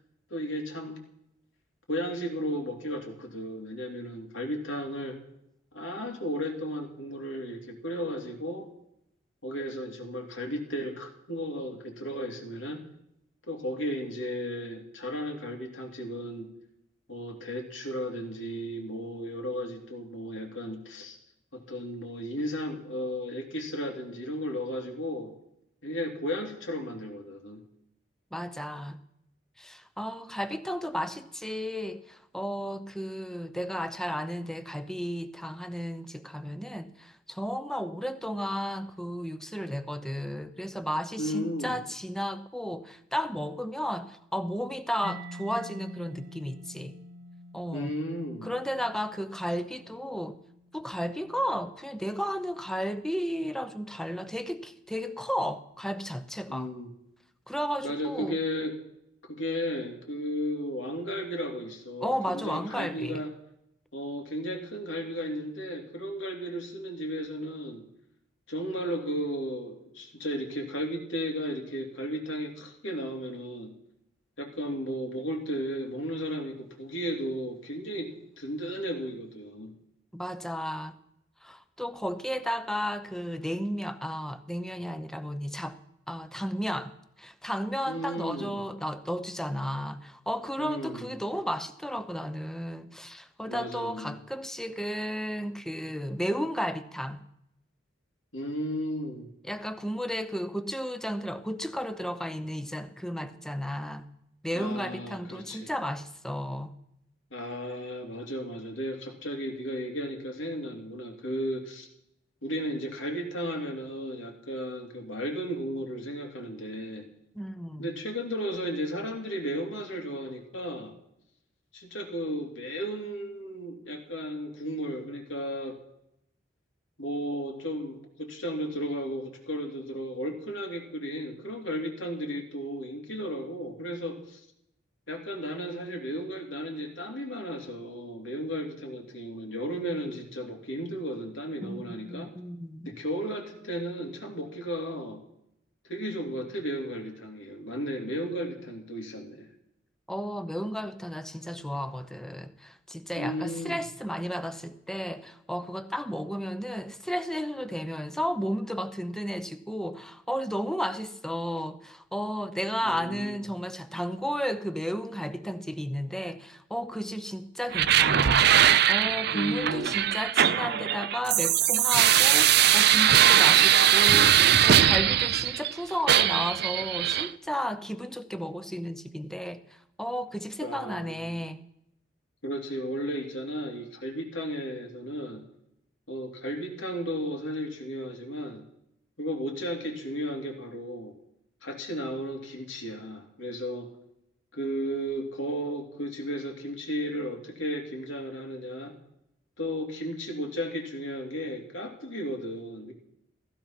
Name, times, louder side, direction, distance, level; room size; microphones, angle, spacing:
voice 1, 0.3-1.0 1.9-5.2 5.7-8.7 9.4-12.8 13.5-16.5 17.1-21.2 21.5-25.3 25.8-27.6 41.2-41.8 47.7-48.5 56.5-56.9 57.8-58.7 59.3-63.3 63.9-67.9 68.5-73.7 74.4-79.7 87.9-88.6 90.6-91.2 93.5-94.2 98.3-99.3 104.5-105.7 107.3-111.9 112.4-117.1 117.8-120.9 121.7-125.8 127.0-134.4 135.1-142.3 142.8-145.2 145.8-149.5 153.1-153.8 162.8-163.4 169.3-169.9 180.6-181.4 182.4-185.4 186.1-188.6 189.2-191.1 191.6-193.9 194.5-198.9 199.6-202.9, equal, 80° left, 3.0 m, -34 dB
voice 2, 28.3-29.0 29.6-46.9 47.5-47.9 48.4-50.4 50.7-56.7 57.5-58.4 62.0-63.2 80.1-80.9 81.4-85.8 86.1-86.9 87.2-97.2 99.4-104.0 104.4-106.7 117.3-117.9 141.6-142.9 150.1-181.6, equal, 5° left, 0.8 m, -33 dB
Mallet percussion, 45.0-52.5, equal, 75° right, 1.2 m, -48 dB
sound 1, 167.7-175.7 176.1-177.3, right 10 dB, 55° right, 0.5 m, -21 dB
16.0 x 15.0 x 6.0 m
head